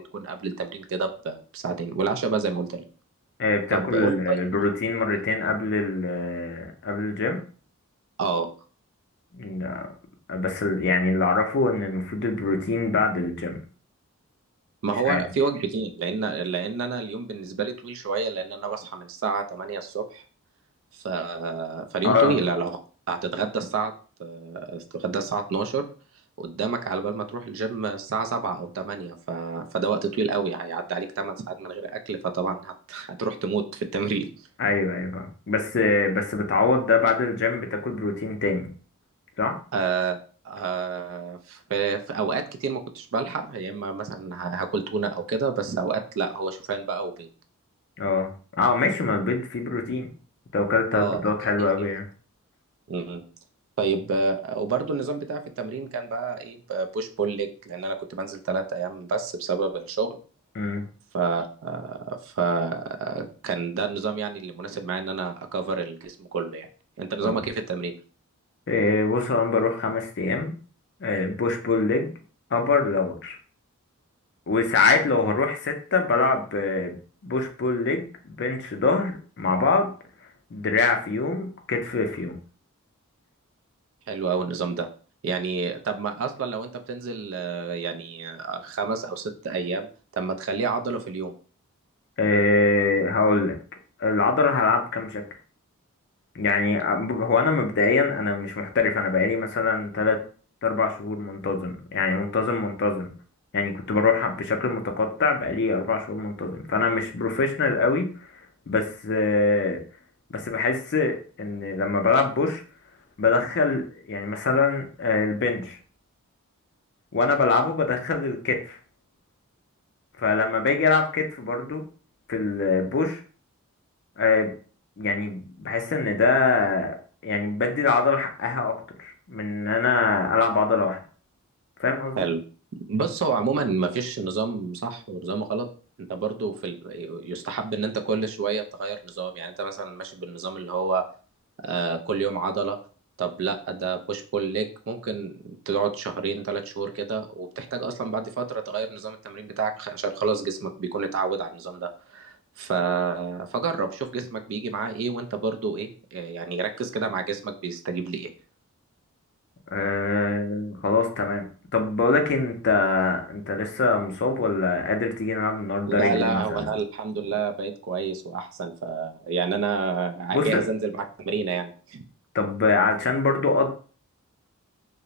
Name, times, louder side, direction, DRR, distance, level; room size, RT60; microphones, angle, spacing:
voice 1, 0.0-2.8 3.7-4.4 8.2-8.5 14.8-20.2 20.9-22.8 23.1-23.9 24.2-25.8 26.4-34.3 39.7-40.2 40.4-47.3 50.9-51.3 51.6-51.9 52.9-53.2 53.8-60.2 61.1-66.7 67.0-67.9 84.1-84.9 85.2-91.3 132.2-132.4 132.9-135.7 136.0-141.1 141.6-142.8 143.2-158.3 165.9-172.0, right 5 dB, 60° right, 8 dB, 0.3 m, -29 dB
voice 2, 3.4-7.4 9.3-9.9 10.3-13.6 15.1-15.2 22.0-22.3 34.6-38.7 39.4-39.6 48.0-48.3 48.6-50.1 50.5-52.1 60.6-60.9 67.2-67.4 68.7-70.5 71.0-72.1 72.5-73.4 74.5-76.9 77.2-79.9 80.5-82.3 92.2-93.6 94.0-95.2 96.4-100.2 100.6-103.1 103.5-108.1 108.7-109.8 110.3-112.6 113.2-115.8 117.1-118.8 120.2-121.8 122.3-123.2 124.2-124.5 125.0-127.0 127.2-131.0 131.8-132.3 159.7-161.5 161.7-166.7 170.3-170.6 172.3-173.7, left 4 dB, 50° left, 5 dB, 0.4 m, -24 dB
2.4 x 2.0 x 2.8 m, 0.39 s
head